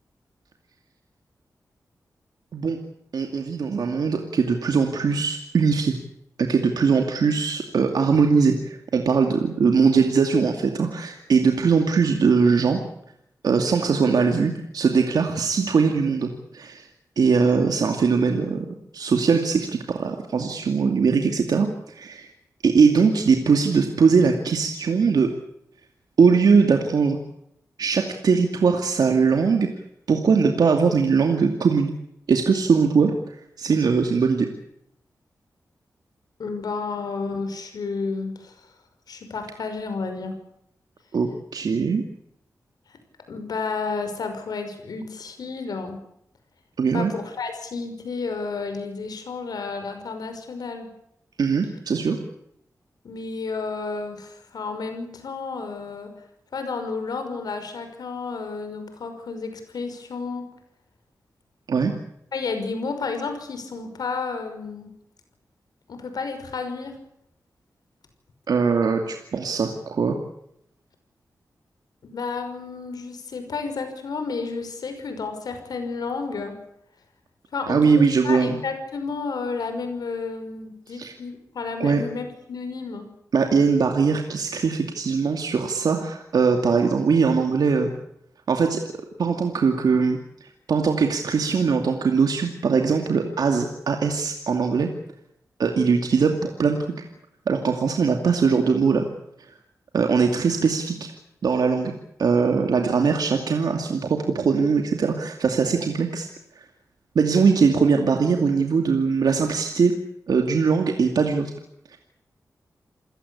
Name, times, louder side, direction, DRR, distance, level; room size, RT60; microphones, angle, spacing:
voice 1, 3.1-5.9 6.4-12.8 13.4-16.9 17.2-22.3 22.6-25.3 26.2-27.2 27.8-29.7 30.1-31.9 32.3-34.5 41.1-42.0 46.8-47.1 51.4-52.2 61.7-61.9 68.5-70.2 77.7-78.6 80.9-81.1 81.8-82.0 83.3-87.9 88.5-88.8 89.2-94.9 95.6-97.1 97.5-99.0 99.9-101.1 101.4-101.9 102.2-106.3 106.6-106.7 107.1-109.9 110.3-111.5 111.9-112.0, right 5 dB, 80° right, 4 dB, 2.5 m, -21 dB
voice 2, 36.4-38.7 39.1-40.3 43.3-46.0 46.9-50.9 53.0-56.1 56.5-60.5 62.3-64.9 65.9-67.0 72.0-76.6 77.5-83.1, left 4 dB, 85° left, 7 dB, 5.8 m, -31 dB
28.0 x 16.5 x 8.6 m, 0.76 s
wide cardioid pair, 100°, 7 cm